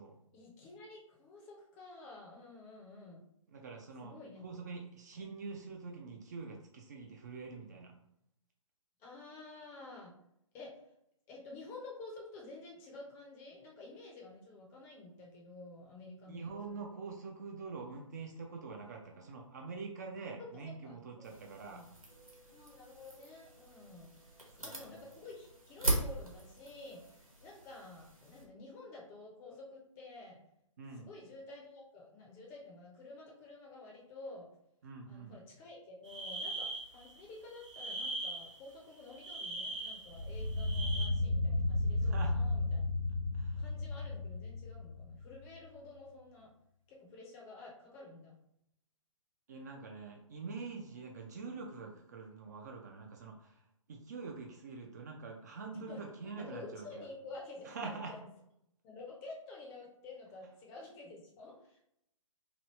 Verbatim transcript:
いきなり高速か。うんうんうん。だからその、ね、高速に進入するときに勢いがつきすぎて震えるみたいな。ああ、え、えっと、日本の高速と全然違う感じなんかイメージがね、ちょっと湧かないんだけど、アメリカの日本の高速。高速道路を運転したことがなかったから、そのアメリカでそっかそ免許もっか、取っちゃったかうん。ら、ああ、なるほどね。うん。いや、そう、なんかすごいひ広い道路だし、なんか、なんだ、日本だと高速って、うん、すごい渋滞の中、な、渋滞っていうのかな、車と車が割と、うん、うあの、ほら、ん。近いけど、なんか、アメリカだったら、なんか、高速ものびのびね、なんか、映画のワンシーンみたいに走れそうだな、みたいな感じはあるんだけど、全然違うのかな。震えるほどのそんな、結構プレッシャーがあかかるんだ。いや、なんかね、イメージ、なんか重力がかかるのがわかるかな。なんかその、勢いよく行き過ぎると、なんかハンドルが切れなくなっだって宇ちゃうわけよ。宙に行くわけじゃないじゃん。ロケットに乗ってるのとは違うわけでしょ。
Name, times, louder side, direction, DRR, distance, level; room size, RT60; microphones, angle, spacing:
voice 1, 0.3-3.2 4.0-4.4 5.1-5.3 9.0-10.1 10.5-10.8 11.3-16.9 20.4-21.0 21.6-21.9 22.5-30.4 30.9-34.5 35.1-42.9 43.6-46.5 46.9-48.4 55.7-58.2 58.8-61.8, left 3 dB, 15° left, -2 dB, 0.6 m, -51 dB
voice 2, 3.5-4.2 4.4-7.9 16.3-21.8 24.6-24.7 30.8-31.1 34.8-35.4 42.1-42.3 43.4-43.6 49.5-53.6 53.9-57.1 57.7-58.1, right 4 dB, 30° right, 0 dB, 0.4 m, -45 dB
sound 1, 21.2-28.4, right 2 dB, 85° right, 1.2 m, -40 dB
sound 2, 36.1-37.2 37.6-38.6 39.1-41.1, right 2 dB, 60° right, 1.0 m, -41 dB
sound 3, 40.1-45.3, left 2 dB, 80° left, 0.8 m, -33 dB
3.0 x 2.5 x 3.0 m, 0.78 s
figure-of-eight pair, 130°, 17 cm